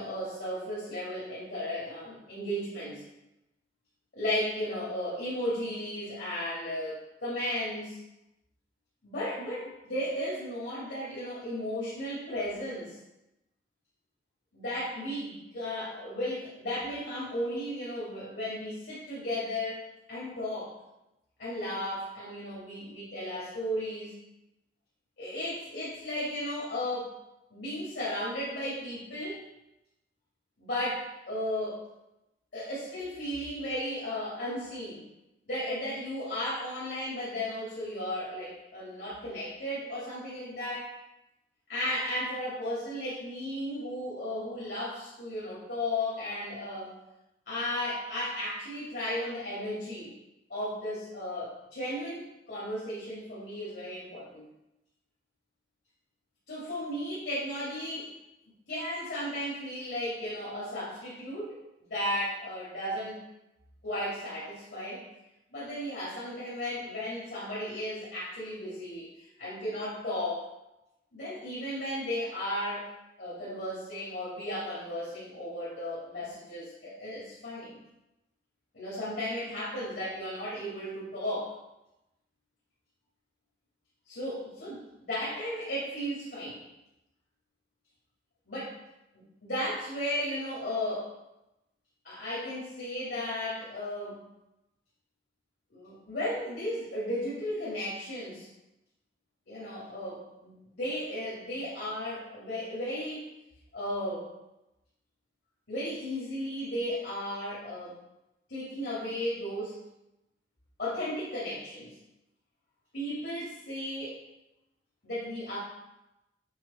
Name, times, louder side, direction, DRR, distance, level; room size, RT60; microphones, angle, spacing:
voice 1, 0.0-3.0 4.1-8.0 9.0-13.0 14.5-19.8 20.1-20.8 21.4-24.2 25.2-27.2 27.5-29.4 30.6-31.8 32.5-35.0 35.5-40.9 41.7-47.0 47.5-50.1 50.5-54.5 56.5-58.1 58.7-61.6 61.9-63.2 63.8-65.0 65.5-70.5 71.1-72.9 73.2-77.8 78.7-81.5 84.1-86.6 88.5-88.8 89.4-91.1 92.0-94.2 95.7-98.5 99.5-103.3 103.7-104.3 105.7-107.9 108.5-109.8 110.8-112.0 112.9-114.2 115.0-115.6, left 1 dB, 70° left, -8 dB, 2.1 m, -35 dB
7.7 x 3.6 x 4.1 m, 0.93 s
head